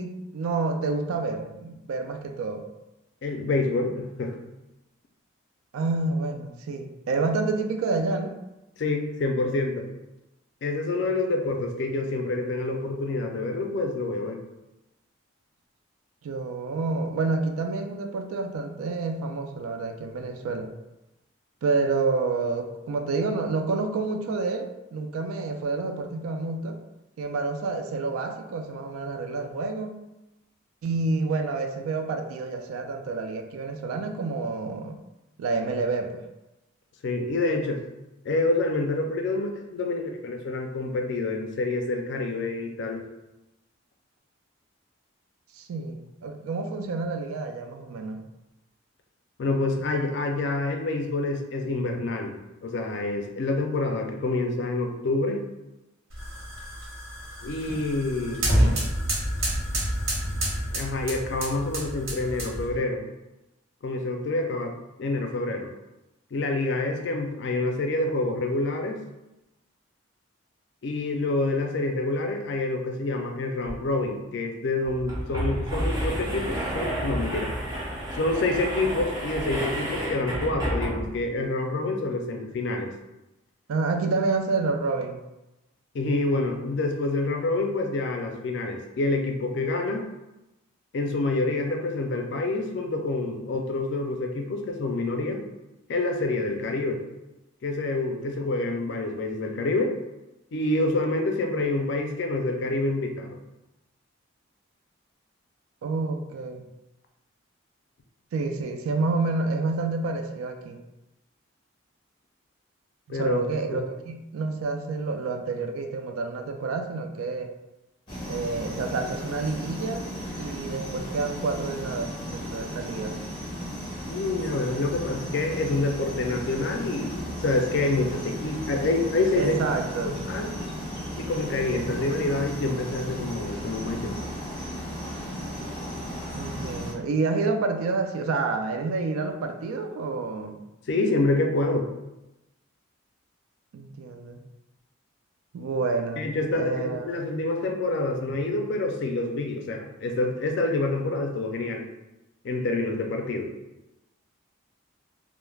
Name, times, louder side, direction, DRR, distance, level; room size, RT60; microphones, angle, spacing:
voice 1, 0.0-2.6 5.7-8.4 16.2-20.7 21.6-26.8 27.2-30.0 30.8-35.0 35.4-36.2 45.6-48.2 83.7-85.2 105.8-106.6 108.3-110.8 113.1-117.5 118.3-120.0 120.3-123.2 129.3-130.1 136.3-140.6 143.7-144.4 145.5-146.2 146.5-147.2, right 3 dB, 90° right, 6 dB, 0.3 m, -28 dB
voice 2, 3.2-4.3 8.8-9.9 10.6-14.4 37.0-37.8 38.2-43.0 49.4-55.4 57.4-58.4 60.7-63.1 63.8-64.7 65.0-65.7 66.3-69.0 70.8-77.5 78.1-82.9 85.9-90.1 90.9-95.4 95.9-97.0 97.6-99.9 100.5-103.4 113.1-113.4 113.7-113.9 124.1-129.6 130.0-130.5 131.2-134.2 140.9-141.9 146.2-151.9 152.4-153.5, left 2 dB, 55° left, 4 dB, 0.3 m, -27 dB
sound 1, 56.1-62.8, right 1 dB, 70° right, 0.9 m, -28 dB
sound 2, 73.6-73.7 74.0-74.1 74.8-81.3, right 1 dB, 20° right, 0.5 m, -30 dB
sound 3, 118.1-136.9, equal, 20° left, 0.7 m, -35 dB
2.3 x 2.0 x 3.2 m, 0.96 s
head